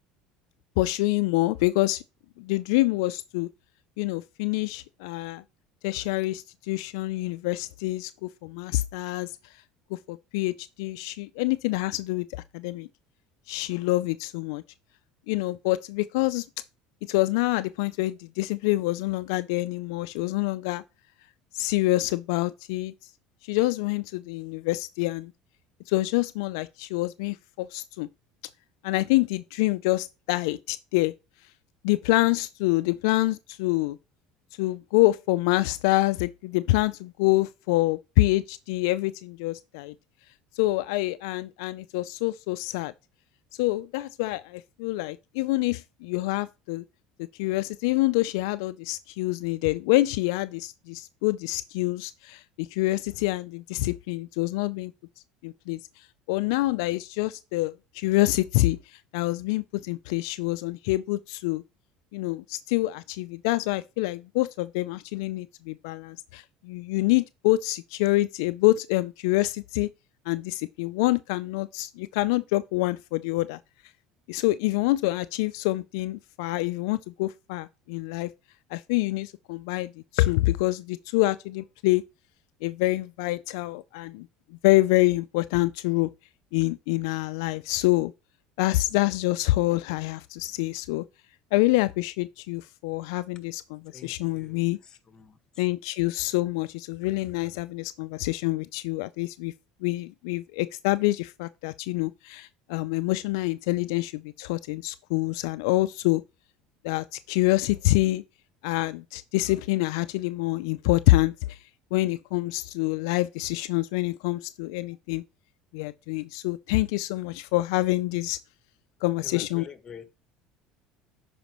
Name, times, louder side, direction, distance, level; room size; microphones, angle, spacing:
voice 1, 0.8-2.0 2.4-3.5 4.0-5.4 5.8-9.3 9.9-12.9 13.5-14.6 15.3-16.5 17.1-20.8 21.5-22.9 23.4-25.3 25.9-28.1 28.8-31.1 31.8-34.0 34.6-39.9 40.6-42.9 43.6-46.8 47.4-54.9 55.4-55.8 56.3-61.6 62.1-69.9 70.3-73.6 74.3-78.3 78.7-82.0 82.6-84.3 84.6-86.1 86.5-88.1 88.6-91.0 91.5-94.8 95.6-99.5 99.8-106.2 106.8-108.2 108.6-111.6 111.9-115.2 115.7-118.4 119.0-119.6, left 19 dB, 85° left, 0.3 m, -26 dB
voice 2, 93.9-95.7 119.2-120.1, left 7 dB, 30° left, 1.3 m, -47 dB
11.5 x 4.9 x 3.0 m
supercardioid pair, 110°, 2 cm